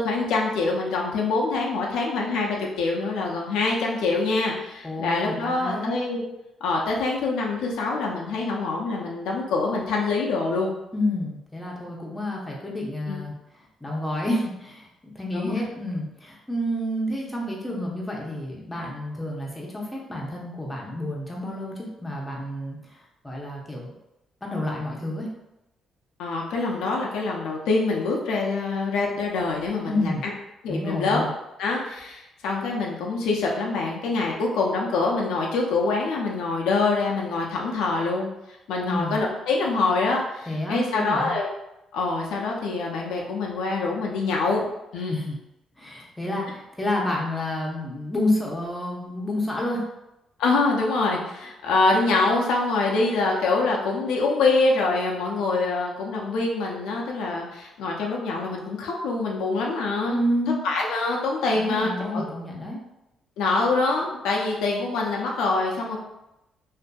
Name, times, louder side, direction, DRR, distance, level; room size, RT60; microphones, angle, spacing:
voice 1, 0.0-6.2 6.6-10.7 13.1-13.2 15.3-15.5 26.2-30.3 30.6-31.2 31.6-38.3 38.7-41.5 41.9-44.6 44.9-45.2 50.4-60.2 60.6-62.3 63.4-66.0, left 3 dB, 90° left, -1 dB, 0.4 m, -25 dB
voice 2, 4.8-6.0 10.9-13.3 13.8-23.9 24.4-25.3 29.9-30.3 30.7-31.3 38.8-39.2 40.5-41.3 45.0-45.4 45.8-49.8 60.1-60.6 61.5-62.8, left 1 dB, 10° left, -3 dB, 0.7 m, -29 dB
2.6 x 2.5 x 2.2 m, 0.90 s
cardioid pair, 90°, 0 cm